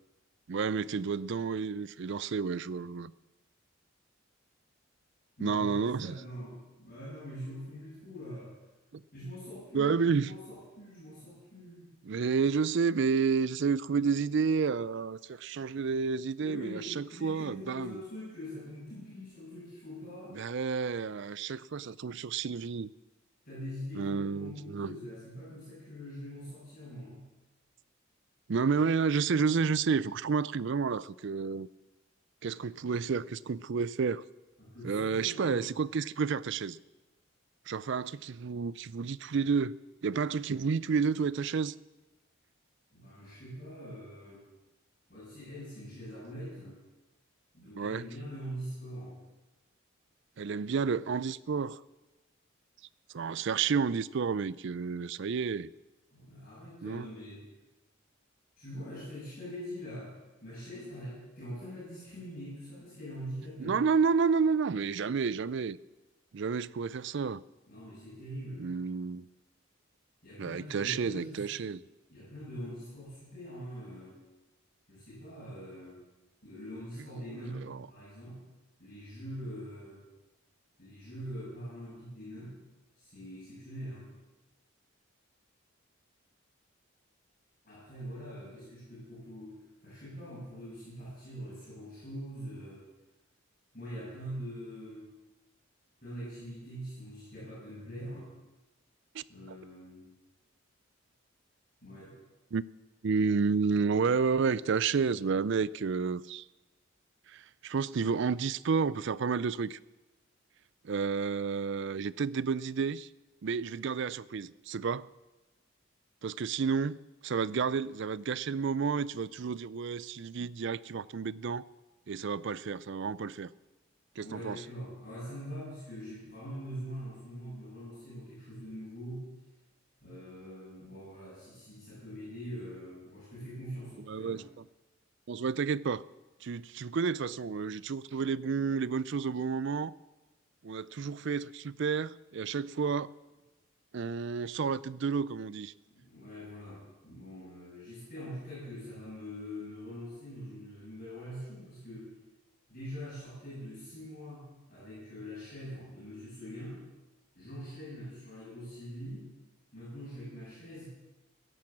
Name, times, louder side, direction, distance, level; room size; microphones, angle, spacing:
voice 1, 0.5-3.1 5.4-6.2 8.9-9.0 9.7-10.3 12.0-18.0 20.3-22.9 24.0-25.0 28.5-31.7 32.4-34.2 34.8-36.8 37.7-39.8 40.0-41.7 47.7-48.1 50.4-51.8 53.1-55.7 56.8-57.1 63.6-65.8 66.3-67.4 68.6-69.2 70.4-71.8 77.3-77.9 99.1-99.6 102.5-102.6 103.0-106.5 107.3-109.8 110.8-113.1 113.4-115.1 116.2-117.0 117.2-121.7 122.1-123.5 124.2-124.6 134.1-134.6 135.3-136.0 136.4-139.9 140.6-143.1 143.9-145.7, right 5 dB, 60° right, 0.4 m, -30 dB
voice 2, 5.4-8.5 9.1-11.8 16.4-20.4 23.5-27.2 34.6-35.7 42.9-44.4 45.1-46.8 47.5-49.3 56.1-57.5 58.6-60.1 60.4-63.8 67.7-68.8 70.2-71.4 72.1-74.2 74.9-76.0 76.4-78.4 78.8-80.0 80.8-82.6 83.0-84.1 87.6-92.8 93.7-95.1 96.0-98.3 99.3-100.1 101.8-102.2 124.2-129.3 130.0-134.4 145.9-152.1 152.7-156.9 157.3-159.3 159.7-160.9, equal, 40° left, 7.4 m, -43 dB
15.0 x 11.0 x 7.4 m
head